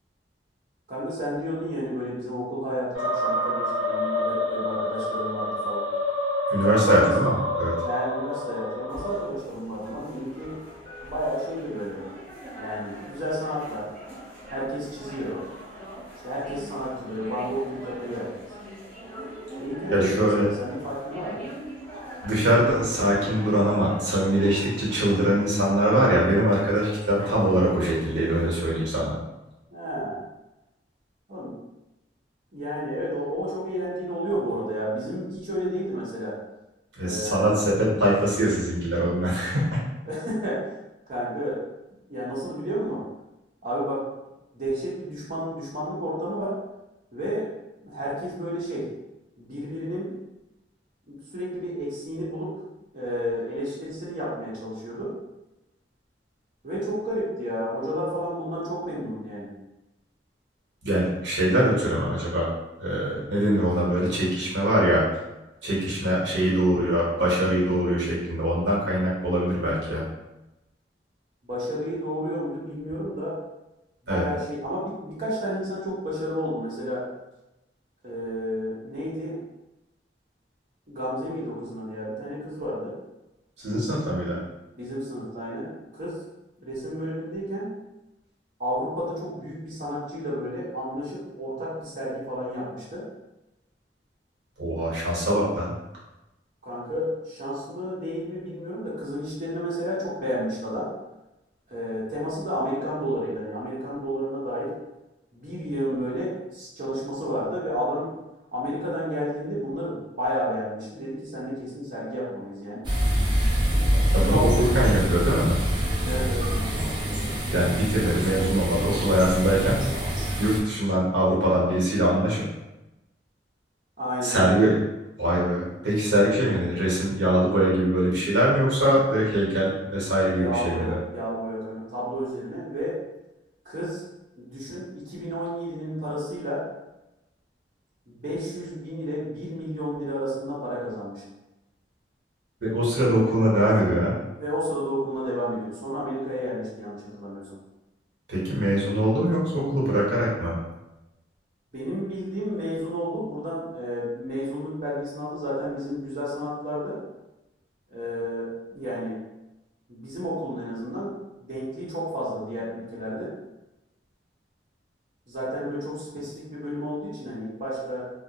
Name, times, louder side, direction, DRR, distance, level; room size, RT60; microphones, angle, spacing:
voice 1, 0.9-5.8 6.8-7.1 7.8-10.6 11.0-12.0 12.6-13.9 14.5-15.4 16.2-18.3 19.6-21.5 29.7-30.2 31.3-31.6 32.5-36.4 37.0-37.6 40.0-40.7 41.1-41.6 42.1-43.0 43.6-44.1 44.5-46.6 47.1-47.5 47.8-48.9 49.4-50.1 51.1-52.5 52.9-55.1 56.6-59.5 71.5-73.4 74.1-77.1 78.0-79.4 80.9-82.9 84.7-86.2 86.6-87.7 88.6-93.0 96.6-100.9 101.7-104.7 105.3-108.2 108.5-112.8 114.1-114.9 116.0-116.7 124.0-124.6 130.4-133.0 133.6-134.0 134.4-136.6 138.1-141.2 144.4-147.5 151.7-157.0 157.9-159.2 159.9-163.3 165.3-168.1, equal, 50° right, -8 dB, 0.8 m, -31 dB
sound 1, 2.9-9.3, left 1 dB, 45° left, 0.9 m, -27 dB
voice 2, 6.5-7.7 19.9-20.5 22.2-29.1 36.9-39.8 60.8-62.5 62.8-65.1 65.6-70.0 74.1-74.2 83.6-84.4 94.6-95.7 114.1-115.6 117.5-119.8 120.4-122.4 124.2-124.8 125.2-131.0 142.6-144.1 148.3-150.6, right 1 dB, 85° right, -5 dB, 0.9 m, -23 dB
sound 2, 8.9-28.8, right 1 dB, 10° left, 0.7 m, -43 dB
sound 3, 112.8-120.6, equal, 25° right, 0.5 m, -25 dB
2.3 x 2.0 x 2.8 m, 0.95 s
head